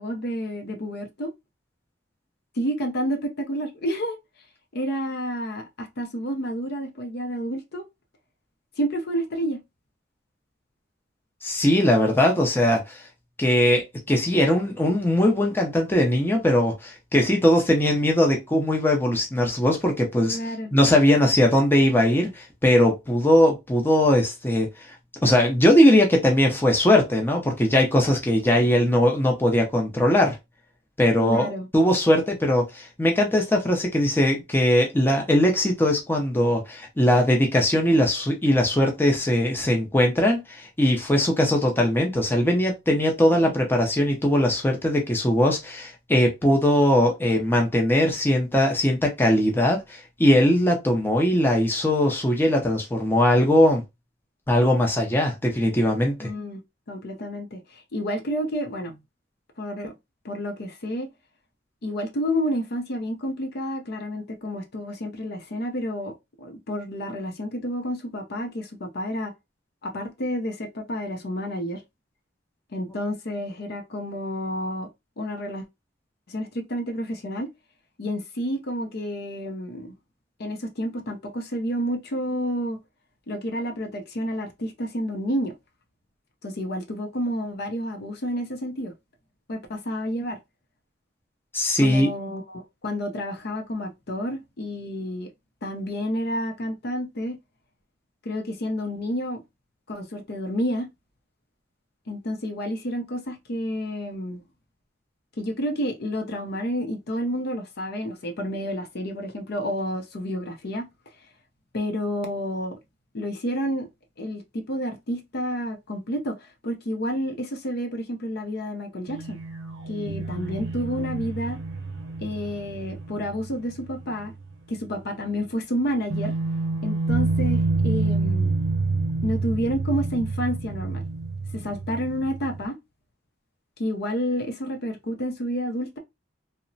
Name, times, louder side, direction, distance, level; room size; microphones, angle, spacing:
voice 1, 0.0-1.3 2.6-4.2 4.7-7.8 8.8-9.6 20.3-20.7 31.2-31.7 43.3-43.5 56.2-56.6 56.9-59.0 59.6-59.9 60.2-61.1 61.8-69.3 69.8-71.8 72.7-74.9 75.2-75.6 76.3-77.5 78.0-79.9 80.4-82.8 83.3-85.5 86.4-88.9 89.5-90.4 91.8-95.3 95.6-97.4 98.3-99.4 99.9-100.9 102.1-104.4 105.4-110.9 111.7-112.8 113.1-113.9 114.2-116.4 116.6-119.4 119.9-121.6 122.2-124.3 124.7-126.3 126.8-128.6 129.2-131.0 131.5-132.8 133.8-136.0, equal, 55° left, 0.5 m, -30 dB
voice 2, 11.4-13.0 13.4-20.4 20.7-24.9 25.2-30.4 31.0-53.8 54.5-56.3 91.5-92.1, left 1 dB, 10° left, 0.5 m, -20 dB
sound 1, 119.1-124.5 124.8-124.9 126.1-132.7, right 3 dB, 70° right, 0.7 m, -28 dB
2.9 x 2.1 x 2.6 m
head